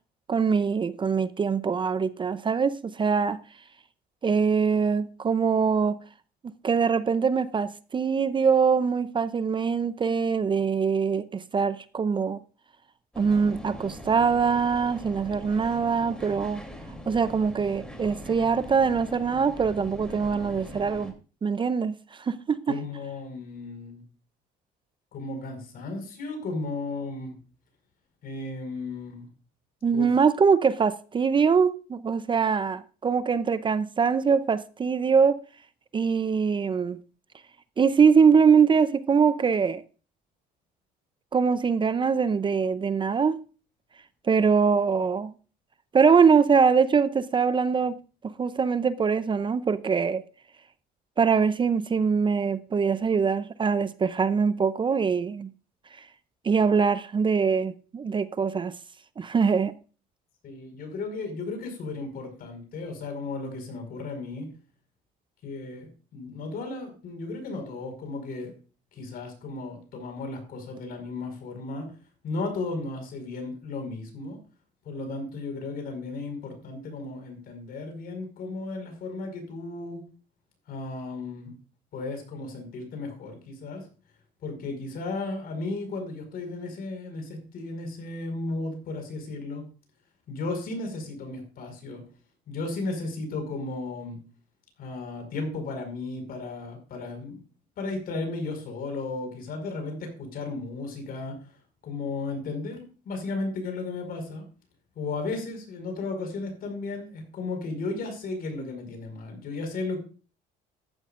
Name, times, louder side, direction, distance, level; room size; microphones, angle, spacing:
voice 1, 0.3-3.4 4.2-6.0 6.4-12.4 13.2-16.6 17.1-21.1 21.4-22.8 29.8-35.4 35.9-37.0 37.8-39.8 41.3-43.4 44.2-45.3 45.9-47.9 48.2-50.2 51.2-55.5 56.0-56.1 56.4-58.7 59.2-59.7, right 6 dB, 30° right, 0.6 m, -23 dB
sound 1, 13.1-21.1, equal, 5° left, 3.0 m, -42 dB
voice 2, 22.7-24.0 25.1-27.4 28.2-29.3 29.9-30.1 60.4-64.5 65.4-68.5 68.9-71.9 72.2-74.4 74.9-80.0 80.7-81.6 81.9-83.9 84.4-89.6 90.3-92.0 92.5-94.2 94.8-97.4 97.8-101.5 101.8-104.4 105.0-110.0, left 3 dB, 60° left, 5.2 m, -34 dB
14.0 x 11.0 x 2.5 m
cardioid pair, 110°, 17 cm